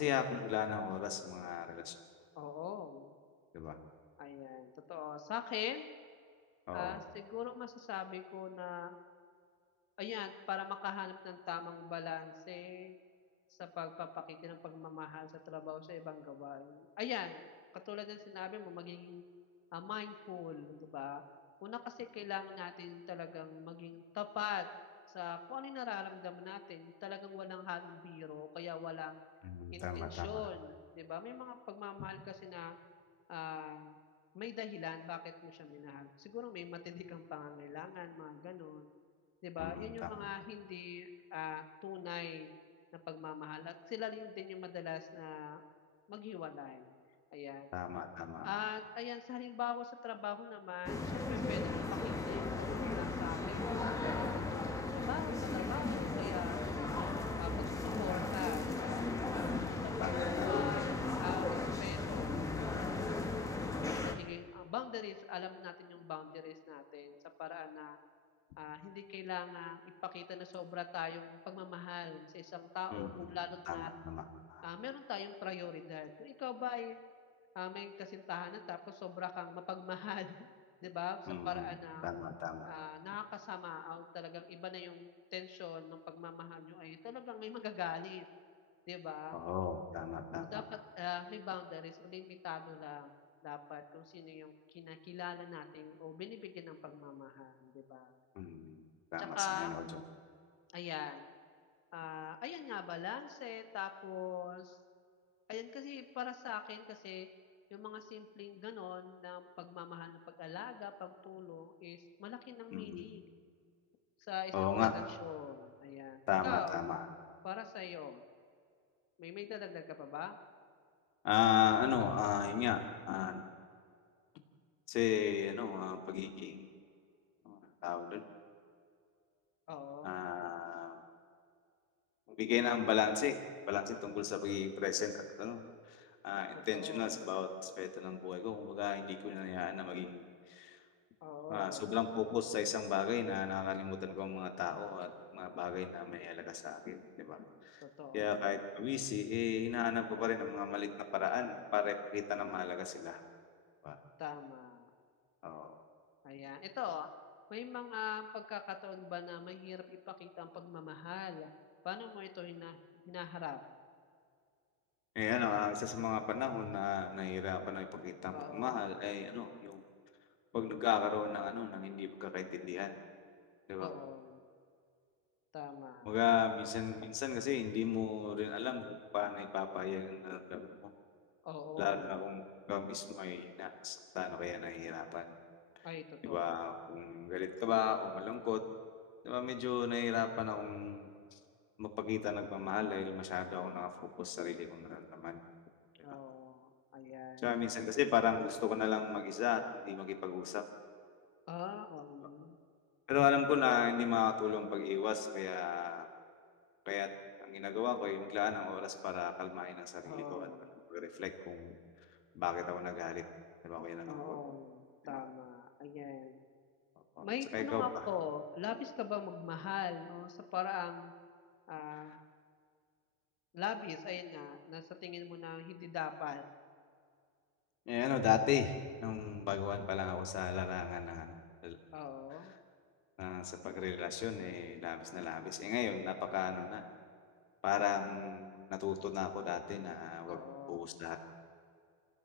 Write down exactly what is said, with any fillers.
Nag-aakumula ng oras sa mga relasyon. Oo. 'Di ba? Ayan, totoo. Sa'kin, ah, Oo. siguro masasabi ko na ayan, para makahanap ng tamang balanse sa pagpapakita ng pagmamahal sa trabaho sa ibang gawain. Ayan, katulad ng sinabi mo magiging, ah, mindful, 'di ba? Una kasi kailangan natin talagang maging tapat sa kung ano yung nararamdaman natin, yung talagang walang halong biro o kaya walang Mm, tama, tama. intensyon, 'di ba? May mga pagmamahal kasi na, ah, may dahilan bakit mo siya minahal. Siguro may matindi kang pangangailangan, mga gano'n. 'Di ba? Mm, 'Yun yung tama. mga hindi, ah, tunay na pagmamahal at sila rin din yung madalas na maghiwalay, ayan. Tama, tama. At ayan, sa halimbawa sa trabaho naman, siyempre puwedeng ipakita yung gusto mong sinasabi ng trabaho, trabaho o kaya, ah, pagsusuporta sa pagtutupad, ah, respeto. Yung pagiging, ah, boundaries, alam natin yung boundaries natin sa paraan na Ah, hindi kailangang ipakita na sobra tayong pagmamahal sa isang tao kung Mm, lalo't tama, na't, tama. ah, meron tayong prayoridad. Kung ikaw ba ay, ah, may kasintahan tapos sobra kang mapagmahal, 'di ba, sa Mm, paraan na, tama, tama. ah, nakakasama o talagang iba na yung tensyon ng pagmamahal niyo ay talagang may magagalit, 'di ba? Oo, tama, So, tama. dapat, ah, may boundaries o limitado lang dapat kung sino yung kinakilala natin o binibigyan ng pagmamahal, 'di ba? Mm, tama, sang-ayon Tsaka ako diyan. ayan, ah, ayan nga balanse tapos ayan kasi para sa'kin kasi yung mga simpleng gano'n na pagmamahal na pag-alaga, pagtulong is malaki ng Mm. meaning sa Oo isang nga, relasyon, ayan. tama, Ikaw, tama. para sa'yo, may maidadagdag ka pa ba? Ah, ano, ah, yun nga, ah, kasi ano, ah, pagiging ano nga tawag dun, Oo, ah, magbigay ng balanse, balanse tungkol sa pagiging present at ano, ah, intentional totoo. sa bawat aspeto ng buhay ko. Kumbaga hindi ko hinahayaan na maging, ah, Oo, sobrang focus sa isang bagay na nakakalimutan ko ang mga tao at mga bagay na may halaga sa akin, 'di ba? Kaya totoo. kahit busy, eh, hinahanap ko pa rin ang mga maliit na paraan para ipakita na mahalaga sila, 'di ba? Tama. Oo. Ayan, ito, may mga pagkakataon ba na mahirap ipakita ang pagmamahal? Paano mo ito hina hinaharap? Eh, ano, ang isa sa mga panahon na nahihirapan na ipakita ang Oo, pagmamahal ay ano, yung 'pag nagkakaroon ng ano, ng hindi pagkakaintindihan, 'di ba? oo, tama. Kumbaga minsan minsan kasi hindi mo rin alam kung paano ipapahayag ang nararamdaman mo, lalo Oo, na kung ikaw mismo ay nasaktan o kaya nahihirapan, ay 'di ba? totoo. Kung galit ka ba o malungkot, 'di ba medyo nahihirapan akong magpakita ng pagmamahal dahil masyado akong naka-focus sa sarili kong nararamdaman, 'di ba? Oo, ayan. Tsaka minsan kasi parang gusto ko na lang mag-isa at hindi makipag-usap. Ah, oo, Pero alam ko na hindi makakatulong ang pag-iwas kaya kaya't ang ginagawa ko ay maglaan ng oras para kalmahin ang sarili ko at ano, oo, mag-reflect kung bakit ako nagalit, 'di ba, o kaya nalungkot, oo, 'di ba? tama, ayan. Oo, May tsaka tanong ikaw ba? ako, labis ka bang magmahal 'no, sa paraang, ah, labis, ayun nga, na sa tingin mo na hindi dapat? Eh, ano dati nung baguhan pa lang ako sa larangan ng ano, l Oo, ah, sa pagrelasyon, eh, labis na labis. Eh, ngayon napaka-ano na, parang natuto na ako dati na 'wag oo. buhos lahat.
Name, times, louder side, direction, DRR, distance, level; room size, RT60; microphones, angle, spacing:
voice 1, 0.0-1.9 3.5-3.8 6.7-7.0 29.4-30.3 39.6-40.3 47.7-48.5 59.4-59.7 60.0-60.6 72.9-73.4 73.7-74.7 81.3-81.8 82.0-82.8 89.3-90.6 98.4-98.7 99.1-99.8 112.7-113.1 114.5-114.9 116.3-117.0 121.2-123.4 124.9-126.7 127.5-128.3 130.0-131.0 132.4-133.4 133.7-135.6 135.9-140.8 141.5-147.8 148.1-153.2 153.8-154.0 155.4-155.7 165.2-169.8 170.5-173.0 173.7-173.9 176.1-180.7 181.8-185.3 186.2-188.6 189.2-191.1 191.8-193.9 194.2-195.4 197.4-200.6 203.1-206.0 206.9-207.1 207.4-210.5 210.9-211.8 212.3-213.2 213.6-214.4 215.1-215.2 217.2-217.3 217.5-217.9 227.9-228.7 229.0-231.3 231.6-231.8 233.2-236.9 237.6-240.4 240.7-241.2, left 10 dB, 90° left, 6 dB, 2.5 m, -36 dB
voice 2, 2.3-3.1 4.2-5.9 6.7-9.0 10.0-12.9 13.6-17.5 17.7-19.2 19.7-21.2 21.6-24.7 25.1-29.2 29.7-32.8 33.3-33.9 34.3-38.9 39.4-42.5 42.9-45.6 46.1-46.9 47.3-47.7 48.4-53.6 54.2-56.6 57.4-59.1 59.7-63.2 63.7-68.0 68.6-73.9 74.6-77.0 77.5-80.5 80.8-82.1 82.7-88.3 88.9-89.4 90.4-93.1 93.4-98.1 99.2-99.7 100.7-101.3 101.9-104.8 105.5-107.3 107.7-113.3 114.3-117.0 117.4-118.2 119.2-120.4 129.7-130.2 136.5-137.3 141.2-142.0 147.8-148.5 154.2-154.9 156.2-157.1 157.5-161.5 161.8-162.8 163.0-163.6 168.3-168.9 173.8-174.4 175.5-176.1 181.4-182.2 185.8-186.7 196.0-197.5 201.5-202.6 210.0-210.8 214.1-216.4 217.2-221.1 221.7-222.2 223.5-226.4 231.9-232.5 240.3-241.0, left 11 dB, 30° left, 8 dB, 1.4 m, -43 dB
sound 1, 50.8-64.1, left 3 dB, 5° left, 1.2 m, -36 dB
27.0 x 16.5 x 7.7 m, 2.2 s
cardioid pair, 165°, 46 cm